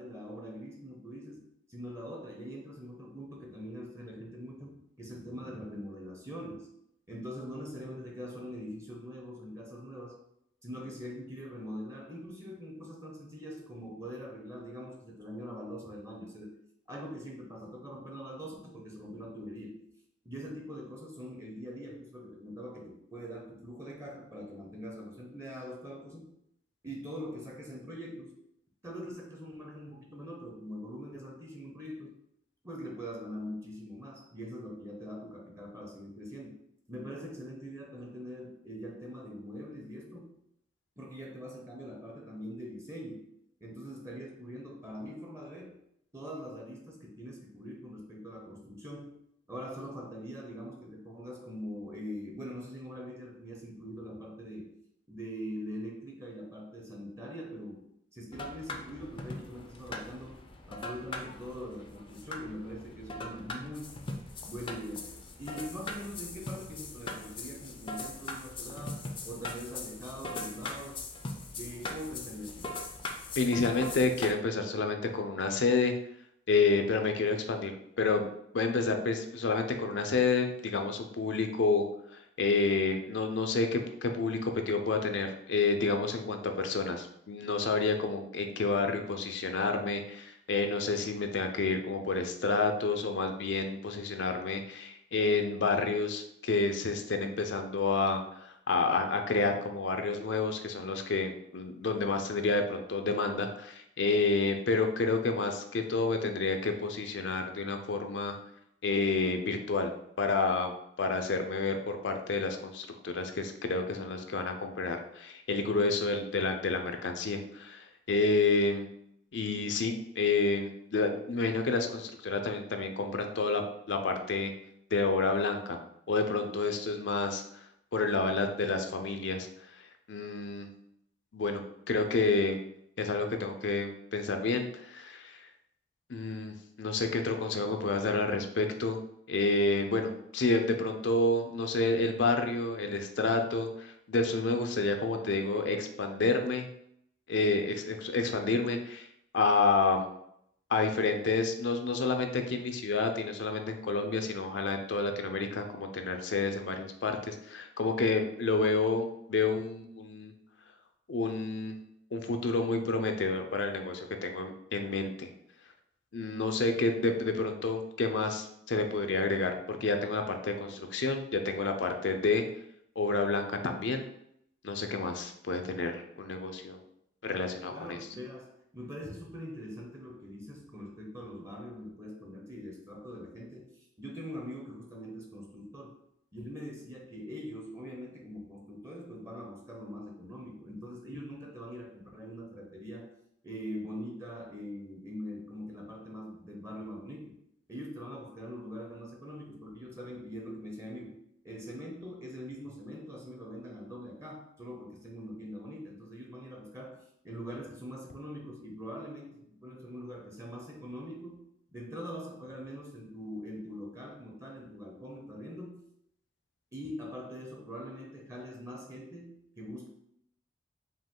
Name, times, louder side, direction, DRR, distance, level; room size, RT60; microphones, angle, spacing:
voice 1, 0.0-6.7 7.1-10.2 10.6-16.6 16.9-19.8 20.2-26.3 26.8-28.4 28.8-32.2 32.6-36.6 36.9-40.3 41.0-43.3 43.6-45.8 46.1-49.2 49.5-54.7 55.1-57.8 58.1-60.4 60.7-64.0 64.4-65.1 65.4-71.0 71.6-72.8 177.7-186.0 186.3-193.1 193.4-197.3 197.7-201.2 201.4-207.0 207.2-211.4 211.7-215.8 216.7-219.9, equal, 15° right, -1 dB, 0.8 m, -43 dB
sound 1, 58.3-74.3, left 2 dB, 30° left, 0.4 m, -41 dB
voice 2, 73.4-75.9 76.5-78.3 78.5-81.8 82.4-108.3 108.8-109.9 110.2-118.9 119.3-124.5 124.9-125.8 126.1-127.4 127.9-129.5 130.1-130.7 131.3-131.6 131.9-132.6 133.0-135.4 136.1-139.0 139.3-146.7 147.3-149.1 149.3-150.1 150.7-160.3 161.1-161.7 162.1-165.3 166.1-172.4 173.0-174.0 174.6-176.8 177.2-178.0, left 3 dB, 80° left, 6 dB, 0.5 m, -29 dB
5.2 x 2.5 x 3.7 m, 0.73 s
head